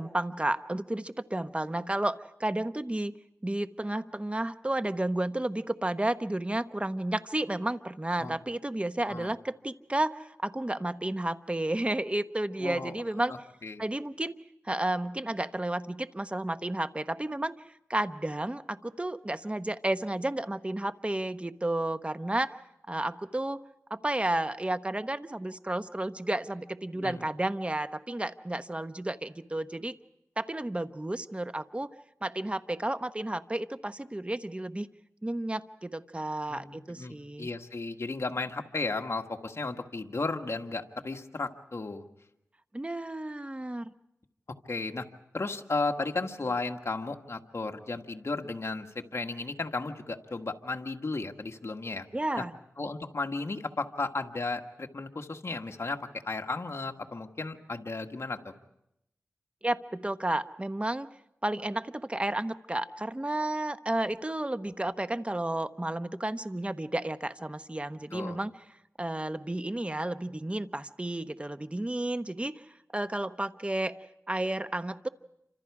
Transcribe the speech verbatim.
gampang, Kak, untuk tidur cepet gampang. Nah, kalau kadang tuh di di tengah-tengah tuh ada gangguan tuh lebih kepada tidurnya kurang nyenyak sih memang pernah, Oh, tapi itu biasanya adalah heeh. ketika aku nggak matiin H P, itu dia. Jadi Oh, memang oke. tadi mungkin heeh, mungkin agak terlewat dikit masalah matiin H P, tapi memang kadang aku tuh nggak sengaja eh, sengaja nggak matiin H P gitu. Karena, eee, aku tuh apa ya, ya kadang kan sambil scroll-scroll juga sampai ketiduran, Mhm. kadang ya, tapi nggak nggak selalu juga kayak gitu. Jadi tapi lebih bagus menurut aku matiin H P. Kalau matiin H P itu pasti tidurnya jadi lebih nyenyak gitu, Kak, Mmm, itu mhm, sih. iya sih, jadi nggak main H P ya, malah fokusnya untuk tidur dan nggak ke-distract tuh. Bener. Oke, nah terus, eee, tadi kan selain kamu ngatur jam tidur dengan sleep training ini kan kamu juga coba mandi dulu ya tadi sebelumnya ya? Nah, Ya. kalau untuk mandi ini apakah ada treatment khususnya? Misalnya pakai air anget atau mungkin ada gimana tuh? Yap, betul, Kak. Memang paling enak itu pakai air anget, Kak. Karena, eee, itu lebih ke apa ya, kan kalau malam itu kan suhunya beda ya, Kak, sama siang. Jadi Betul. memang, eee, lebih ini ya, lebih dingin pasti gitu, lebih dingin. Jadi, eee, kalau pakai air anget tuh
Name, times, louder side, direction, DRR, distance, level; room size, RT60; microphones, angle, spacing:
voice 1, 0.0-3.1 3.4-13.3 13.8-14.4 14.6-17.5 17.9-22.5 22.9-23.6 23.9-29.9 30.4-31.9 32.2-34.9 35.2-37.5 42.7-43.9 52.1-52.5 59.6-61.1 61.4-68.5 69.0-72.6 72.9-74.0 74.3-75.1, right 1 dB, 20° right, 11 dB, 1.0 m, -32 dB
voice 2, 12.6-12.9 13.3-13.9 26.9-27.2 36.5-42.0 44.7-45.1 45.3-52.1 52.4-52.5 52.8-56.0 56.2-58.5 68.1-68.4, left 3 dB, 55° left, 4 dB, 1.7 m, -34 dB
28.5 x 26.0 x 4.9 m, 0.81 s
cardioid pair, 50°, 6 cm